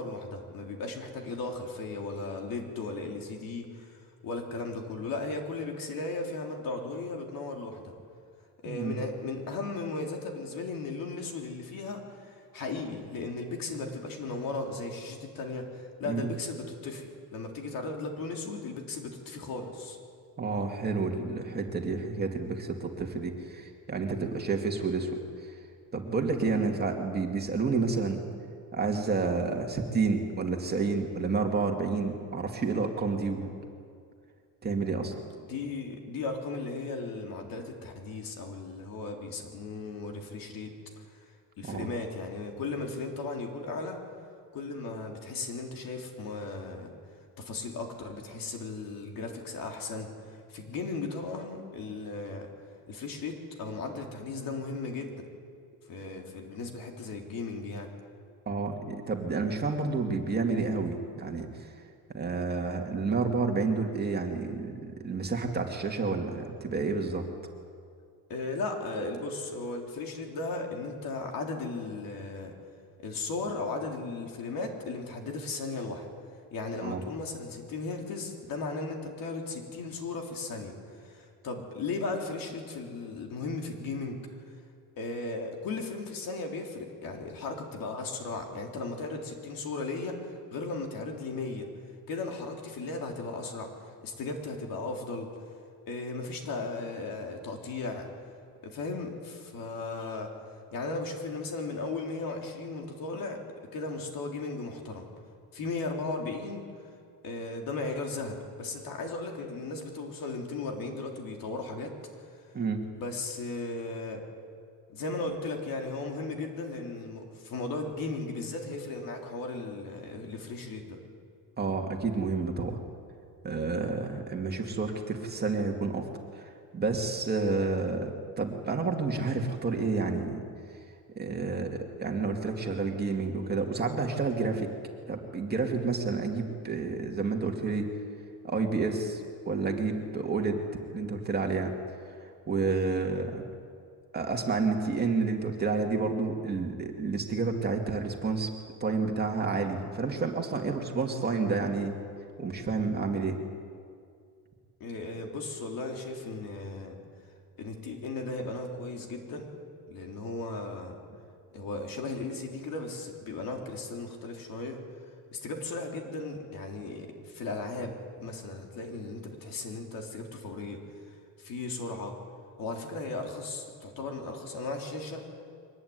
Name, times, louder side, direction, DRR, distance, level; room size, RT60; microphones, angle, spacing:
voice 1, 0.0-7.9 8.6-20.0 26.4-26.7 35.5-40.7 41.1-41.2 41.6-44.0 44.5-46.9 47.4-52.5 52.9-55.3 55.9-57.9 68.3-72.6 73.0-76.0 76.5-84.2 85.0-91.7 92.1-93.7 94.0-95.3 95.9-98.1 98.6-100.3 100.7-103.4 103.7-105.1 105.5-106.6 107.2-111.9 112.9-114.2 114.9-121.0 154.8-157.0 157.6-159.5 159.9-161.0 161.5-164.8 165.3-167.9 168.2-170.8 171.1-172.1 172.6-175.2, left 3 dB, 65° left, 2 dB, 3.8 m, -36 dB
voice 2, 20.4-25.5 25.9-28.2 28.7-33.5 34.6-35.1 41.6-41.9 58.5-61.7 62.1-67.3 76.8-77.0 112.5-112.8 121.6-122.8 123.4-130.4 131.2-134.7 135.1-137.9 138.4-140.6 140.9-141.7 142.5-143.5 144.1-148.5 148.8-152.0 152.4-153.4, right 4 dB, 25° right, 2 dB, 2.4 m, -30 dB
23.5 x 19.5 x 9.6 m, 2.3 s
cardioid pair, 165°, 36 cm